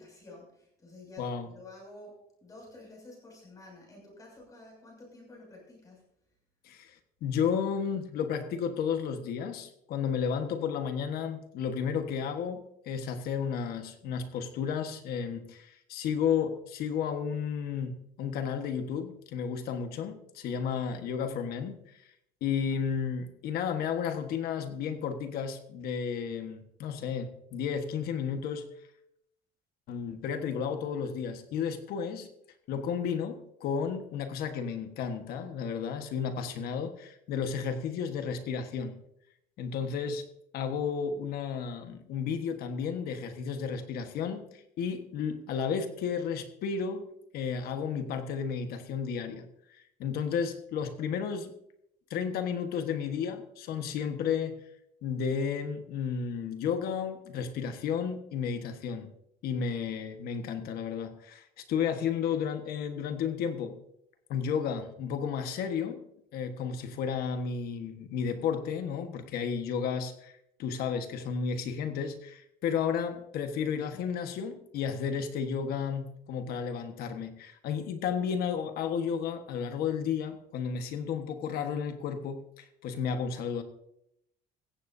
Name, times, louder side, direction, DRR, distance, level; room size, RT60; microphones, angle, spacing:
voice 1, 0.0-6.1, left 2 dB, 20° left, -2 dB, 6.6 m, -51 dB
voice 2, 1.2-1.5 6.6-22.1 22.4-28.7 29.9-32.3 32.7-39.0 39.6-40.2 40.5-51.5 52.1-54.6 55.0-59.1 59.4-63.8 64.3-66.0 66.3-70.3 70.6-83.6, left 7 dB, 60° left, 7 dB, 1.4 m, -33 dB
16.0 x 15.5 x 2.7 m, 0.75 s
cardioid pair, 165°, 18 cm